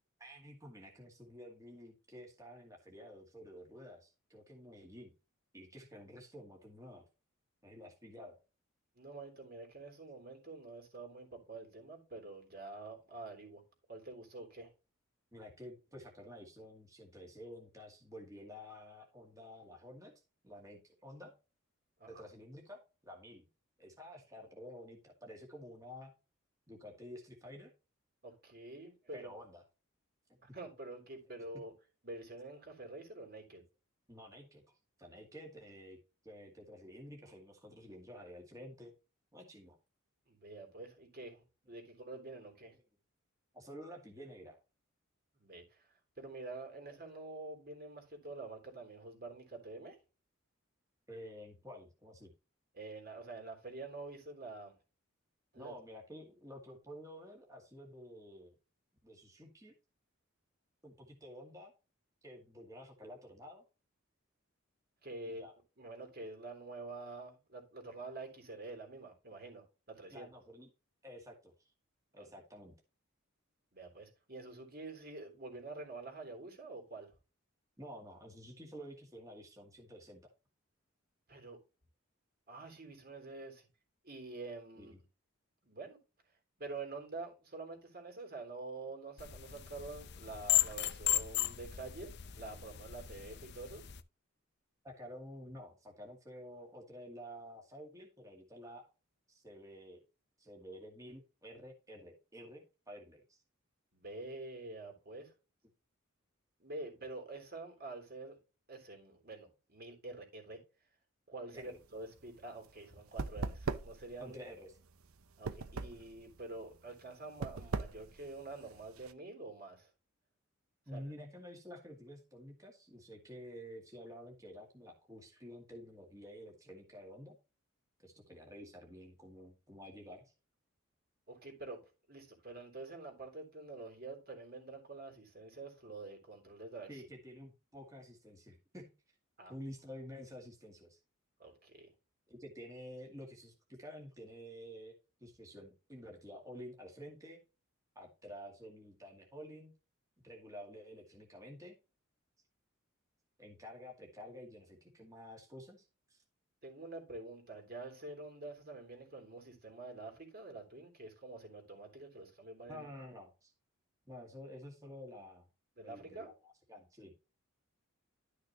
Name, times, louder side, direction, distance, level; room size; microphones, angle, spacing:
voice 1, 0.2-5.1 5.5-7.0 7.6-8.4 15.3-20.1 20.4-21.3 22.1-23.5 23.8-26.1 26.7-27.7 29.1-29.6 31.5-31.7 34.1-34.6 35.0-36.0 36.2-38.9 39.3-39.8 43.5-44.6 51.1-52.3 55.6-58.5 59.0-59.7 60.8-61.7 62.2-63.6 65.2-65.5 70.1-70.7 71.0-71.7 72.1-72.7 77.8-80.3 84.8-85.0 94.8-98.9 99.3-100.0 100.4-103.4 111.5-111.8 114.2-114.7 120.9-127.4 128.0-130.3 136.9-138.9 139.5-141.0 142.3-144.9 145.2-147.4 148.0-149.7 150.2-151.8 153.4-156.2 162.7-163.5 164.1-165.5 165.8-167.2, equal, 15° right, 2.2 m, -51 dB
voice 2, 9.0-13.6 13.9-14.7 22.0-22.2 28.2-29.3 30.4-31.7 32.0-33.6 40.3-42.8 45.3-50.0 52.7-54.7 55.5-55.7 65.0-65.4 65.8-70.3 72.2-72.3 73.7-77.2 81.3-81.6 82.5-83.7 84.0-84.9 85.6-86.0 86.3-93.8 103.9-105.3 106.6-108.4 108.7-110.6 111.3-114.4 115.4-119.9 120.9-121.1 131.3-131.8 132.1-137.1 139.4-139.5 141.4-141.9 156.6-162.9 165.8-166.3, right 3 dB, 45° right, 3.6 m, -47 dB
sound 1, 89.2-94.0, left 14 dB, 50° left, 0.7 m, -36 dB
sound 2, 111.6-119.1, right 3 dB, 90° right, 0.8 m, -41 dB
12.5 x 6.4 x 3.1 m
head